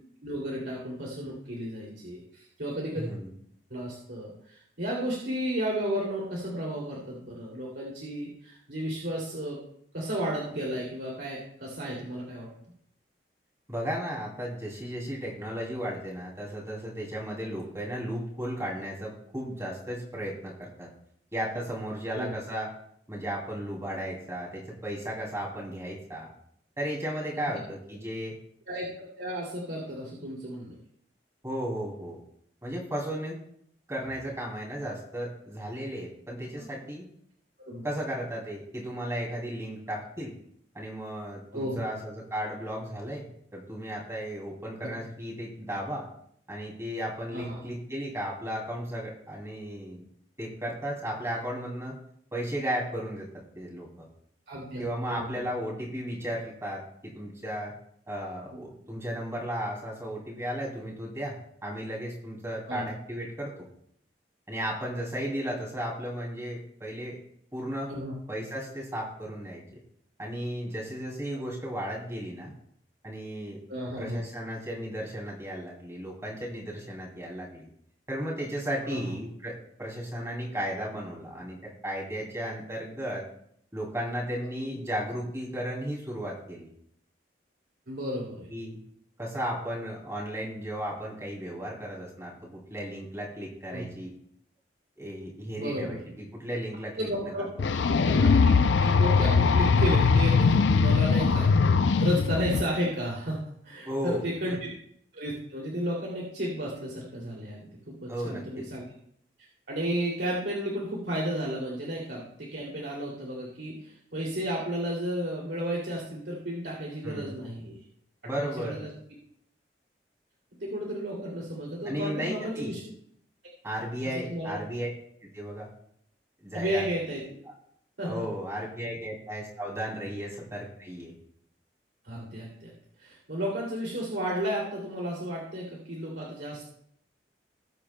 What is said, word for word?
वगैरे टाकून फसवणूक केली जायची किंवा कधी-कधी हं. असतं. या गोष्टी या व्यवहारांवर कसा प्रभाव करतात बरं? लोकांची जे विश्वास अ, कसा वाढत गेलाय किंवा काय कसा आहे तुम्हाला काय वाटतं? बघा ना, आता जशी-जशी टेक्नॉलॉजी वाढते ना, तसं-तसं त्याच्यामध्ये लोकं आहे ना, लूप होल काढण्याचा खूप जास्तच प्रयत्न करतात, की आता समोरच्याला हो. कसा म्हणजे आपण लुबाडायचा, त्याचा पैसा कसा आपण घ्यायचा. तर याच्यामध्ये काय होतं, की जे काय तर त्या असं करतात असं तुमचं म्हणणं आहे. हो, हो, हो. म्हणजे फसवणूक करण्याचं काम आहे ना जास्त झालेले आहेत. पण त्याच्यासाठी बरोबर. कसं करतात ते, की तुम्हाला एखादी लिंक टाकतील आणि मग हो, तुमचं हो. असं-असं कार्ड ब्लॉक झालंय, तर तुम्ही आता हे ओपन हां. करण्यासाठी ते दाबा आणि ती आपण हां, लिंक हां. क्लिक केली का आपलं अकाउंट सगळं आणि ते करताच आपल्या अकाउंटमधनं पैसे गायब करून देतात ते लोकं. अगदी, किंवा मग अगदी. हो, हो. आपल्याला ओ-टी-पी विचारतात, की तुमच्या अ, ओ तुमच्या नंबरला असा-असा ओ-टी-पी आलाय, तुम्ही तो द्या. आम्ही लगेच तुमचं कार्ड हां. ॲक्टिव्हेट करतो. आणि आपण जसाही दिला तसं आपलं म्हणजे पहिले पूर्ण हां, हां. पैसाच ते साफ करून न्यायचे. आणि जशी-जशी ही गोष्ट वाढत गेली ना आणि हां, हां, हां. प्रशासनाच्या निदर्शनात यायला लागली, लोकांच्या निदर्शनात यायला लागली. तर मग त्याच्यासाठी हां, हां. प्र प्रशासनाने कायदा बनवला आणि त्या कायद्याच्या अंतर्गत लोकांना त्यांनी जागृतीकरण ही सुरुवात केली. बरोबर आहे. की कसं आपण ऑनलाईन जेव्हा आपण काही व्यवहार करत असणार, तर कुठल्या लिंकला क्लिक हं. करायची, हे हे नाही बरोबर ठेवायची, आहे. की कुठल्या लिंकला ते क्लिक न करता लिंकवरती आपण क्लिक केलं, की ते येतं, की तुम्हाला नाही का खरंच करायचं आहे का? हो. तर ते कंटिन्यू म्हणजे ते लोकांना एक चेक बसल्यासारखं झालंय अगदी. खूपच हो, छान तुम्ही नक्कीच. सांगितलं. आणि कॅम्पेननी पण खूप फायदा झाला म्हणजे नाही का, ते कॅम्पेन आलं होतं बघा, की पैसे आपल्याला जर मिळवायचे असतील, तर पिन टाकायची गरज हं. नाही. पाठवायचे बरोबर. आपल्याला ते कुठेतरी लोकांना समजलं. तर आणि थोडक्यात नाही का लोकांचा ती विश्वास आर-बी-आय असं तुम्हाला आर-बी-आय येते बघा जाहिरात. घेता येते. हो, आर-बी-आय कहता है सावधान रहिए, सतर्क रहिए. अगदी, अगदी, अगदी. मग लोकांचा विश्वास वाढलाय आता तुम्हाला असं वाटतंय का, की लोक आता जास्त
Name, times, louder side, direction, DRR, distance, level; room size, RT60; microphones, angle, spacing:
voice 1, 0.2-3.0 3.7-9.6 9.9-12.5 22.1-22.3 27.3-27.5 28.7-30.8 36.6-36.7 37.6-37.8 39.9-40.0 41.5-41.9 47.3-47.6 54.5-55.4 58.5-58.6 62.7-62.9 67.9-68.1 71.3-71.4 73.7-74.2 78.8-79.1 87.9-88.5 93.7-93.9 95.6-96.1 97.0-97.4 97.9-104.7 105.1-108.8 109.7-117.8 118.4-118.9 120.6-122.8 124.0-124.6 126.5-127.2 128.0-128.1 132.0-132.7 133.0-136.7, equal, 75° right, -4 dB, 2.7 m, -33 dB
voice 2, 2.9-3.3 13.7-20.9 21.3-22.7 23.1-26.3 26.8-28.4 31.4-32.2 32.6-33.4 33.9-37.0 37.8-40.3 40.7-43.2 43.5-46.1 46.5-50.0 50.4-51.9 52.3-53.3 53.5-54.1 54.8-57.7 58.1-61.3 61.6-63.5 64.5-67.2 67.5-67.9 68.3-69.6 70.2-72.5 73.0-73.6 74.0-77.7 78.1-81.6 81.8-83.2 83.7-86.7 88.5-88.8 89.2-94.1 95.0-97.8 103.8-104.2 108.1-108.7 117.0-117.4 118.2-118.9 121.8-122.7 123.6-124.9 125.2-125.7 126.4-126.8 128.0-131.1, equal, 15° right, -3 dB, 2.7 m, -35 dB
sound 1, 97.6-102.6, left 5 dB, 90° left, 0.5 m, -21 dB
19.5 x 8.4 x 2.2 m, 0.68 s
head